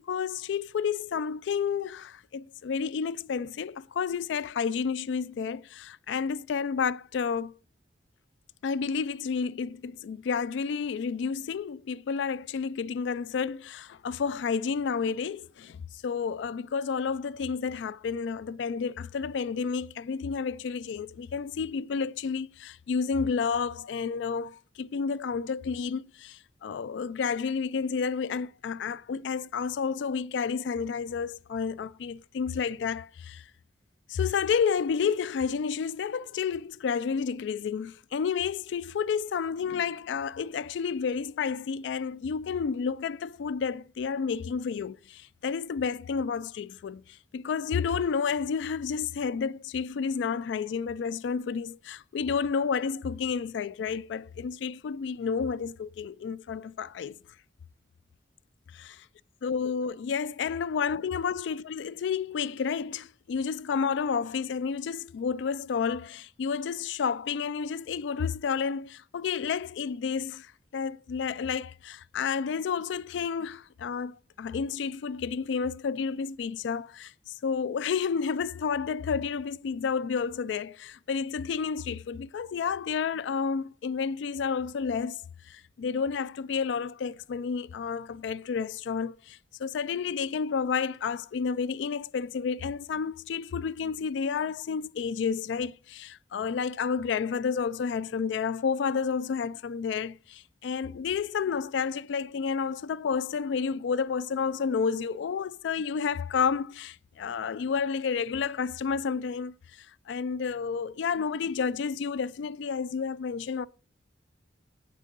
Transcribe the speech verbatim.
Because street food is something, it's very inexpensive. Of course, you said hygiene issue is there. I understand, but uh, I believe it's real. It, it's gradually reducing. People are actually getting concerned uh, for hygiene nowadays. So uh, because all of the things that happen, uh, the pandemic after the pandemic, everything have actually changed. We can see people actually using gloves and uh, keeping the counter clean. Uh, gradually, we can see that we and uh, uh, we as us also we carry sanitizers or, or pe- things like that. So certainly, I believe the hygiene issue is there, but still, it's gradually decreasing. Anyway, street food is something like uh, it's actually very spicy, and you can look at the food that they are making for you. That is the best thing about street food because you don't know, as you have just said, that street food is not hygiene, but restaurant food is. We don't know what is cooking inside, right? But in street food, we know what is cooking in front of our eyes. So yes, and the one thing about street food is it's very quick, right? You just come out of office and you just go to a stall. You are just shopping and you just hey, go to a stall and okay, let's eat this. Let, let, like uh, there's also a thing uh, uh, in street food getting famous thirty rupees pizza. So I have never thought that thirty rupees pizza would be also there, but it's a thing in street food because yeah, their um, inventories are also less. They don't have to pay a lot of tax money uh, compared to restaurant, so certainly they can provide us in a very inexpensive rate. And some street food we can see they are since ages, right? Uh, like our grandfathers also had from there, our forefathers also had from there, and there is some nostalgic like thing. And also the person where you go, the person also knows you. Oh sir, you have come, uh, you are like a regular customer sometime. And uh, yeah, nobody judges you, definitely, as you have mentioned.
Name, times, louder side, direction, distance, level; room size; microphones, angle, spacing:
voice 1, 0.0-7.5 8.6-33.5 34.1-57.2 58.7-59.0 59.4-113.7, left 6 dB, 70° left, 0.3 m, -31 dB
8.3 x 6.1 x 5.2 m
head